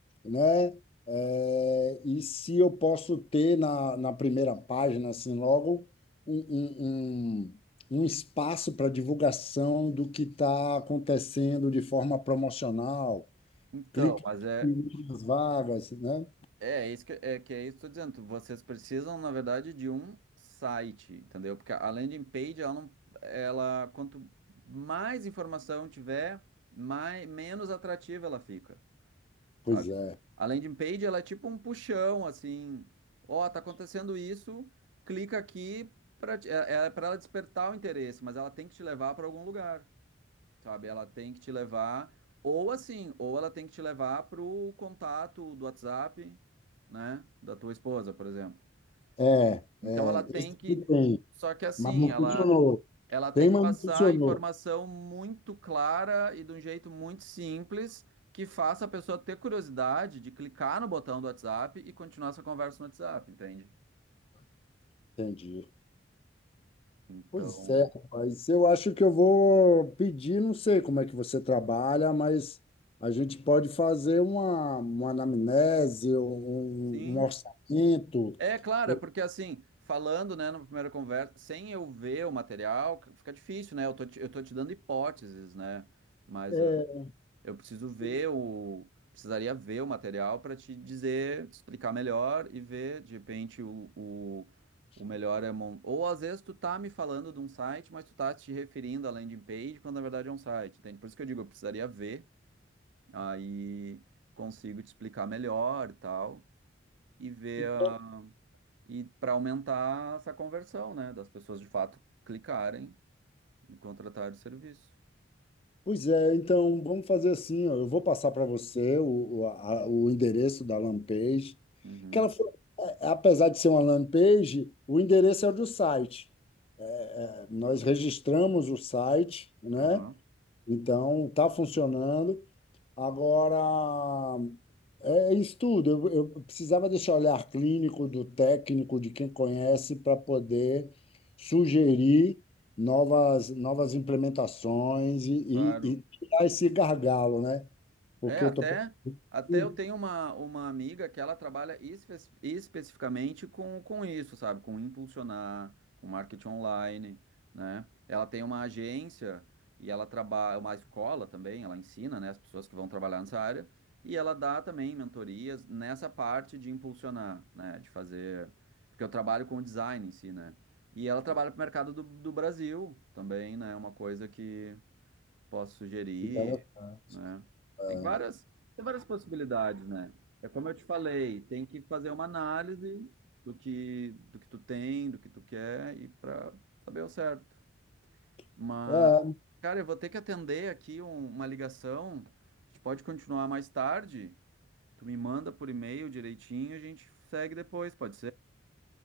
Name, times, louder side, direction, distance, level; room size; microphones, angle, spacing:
voice 1, 0.2-0.8 1.1-5.8 6.3-7.5 7.9-13.2 13.9-14.2 14.6-16.3 29.7-30.1 49.2-51.2 51.8-52.8 53.4-54.4 65.2-65.6 67.3-72.5 73.0-77.4 77.7-78.4 78.9-79.0 86.5-87.1 88.0-88.1 107.8-107.9 115.9-121.5 122.1-122.5 122.8-126.2 126.8-130.1 130.7-132.4 133.0-134.6 135.0-140.9 141.4-142.4 142.8-146.0 146.3-147.7 148.2-148.6 149.5-149.7 176.3-176.9 177.8-178.1 188.9-189.3, left 3 dB, 30° left, 0.5 m, -27 dB
voice 2, 13.7-14.7 16.6-20.2 20.6-22.9 23.2-24.3 24.7-26.4 26.7-28.8 29.7-29.8 30.4-32.9 33.3-34.7 35.1-35.9 36.2-39.8 40.6-42.1 42.4-46.4 46.9-48.6 49.8-50.8 51.4-52.5 53.1-58.0 58.3-63.7 67.1-67.9 76.9-77.3 78.4-85.9 86.3-86.7 87.4-88.9 89.2-94.5 95.0-102.2 103.1-104.0 104.4-106.4 107.2-108.3 108.9-112.0 112.3-112.9 113.7-114.8 121.8-122.3 129.7-130.1 145.5-146.0 148.2-148.9 149.3-155.7 156.0-157.2 157.5-159.4 159.8-163.7 164.0-168.5 169.0-170.6 171.0-174.8 175.5-176.6 177.1-177.5 177.9-178.4 178.8-180.1 180.4-183.1 183.5-186.6 186.9-187.4 188.6-189.1 189.6-192.3 192.8-194.3 195.0-197.1 197.3-198.3, right 5 dB, 80° right, 0.5 m, -35 dB
8.8 x 4.7 x 2.3 m
head